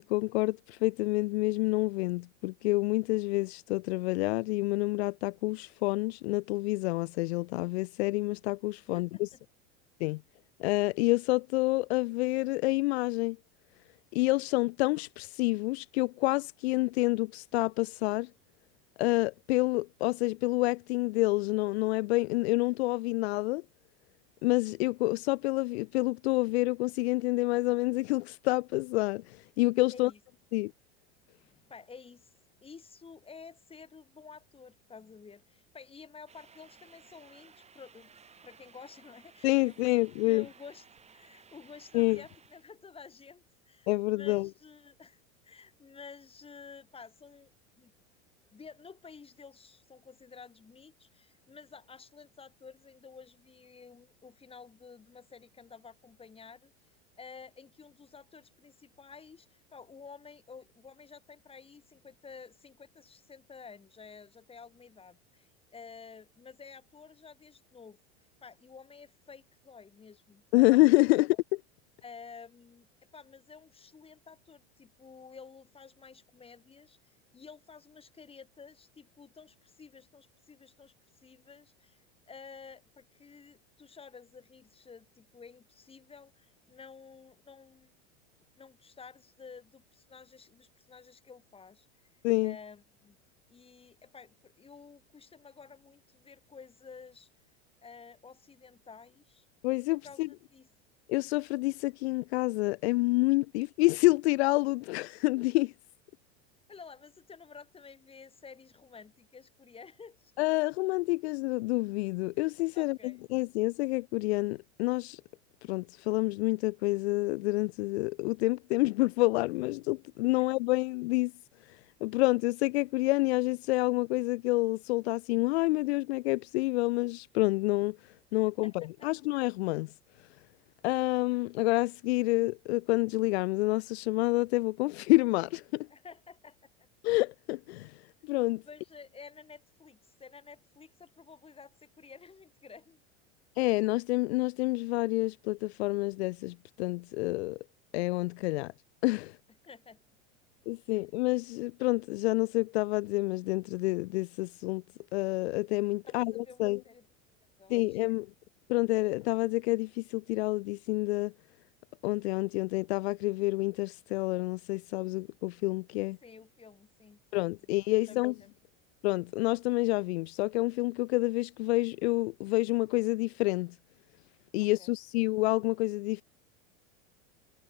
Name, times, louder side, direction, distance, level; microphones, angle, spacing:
voice 1, 0.0-9.3 10.0-10.2 10.6-13.4 14.1-18.3 19.0-23.6 24.4-30.1 30.5-30.7 39.4-40.4 41.9-42.2 43.9-44.5 70.5-71.6 92.2-92.5 99.6-100.3 101.1-105.7 110.4-115.2 115.7-121.3 122.0-128.0 128.3-129.9 130.8-135.9 137.0-137.9 138.2-138.6 143.6-147.6 147.9-148.7 149.0-149.4 150.7-154.8 155.1-156.8 157.7-158.3 158.7-161.3 162.0-166.2 167.3-168.3 169.0-173.8 174.5-176.2, left 22 dB, 75° left, 0.6 m, -28 dB
voice 2, 8.9-9.4 29.9-30.2 31.4-32.3 32.6-38.1 38.4-40.9 41.1-47.5 47.8-47.9 48.5-56.7 57.2-68.0 68.4-70.7 71.0-71.1 72.0-72.9 73.1-80.9 81.2-87.9 88.6-91.9 92.4-93.2 93.5-97.3 97.8-99.5 99.9-100.7 106.7-110.3 112.7-113.2 120.3-120.5 128.5-129.1 135.9-136.9 138.6-143.0 149.7-150.0 150.8-150.9 156.0-157.1 157.6-158.2 166.2-168.5 174.6-175.0, left 5 dB, 15° left, 3.5 m, -52 dB
sound 1, 36.3-42.6, right 6 dB, 20° right, 4.1 m, -58 dB
supercardioid pair, 125°, 33 cm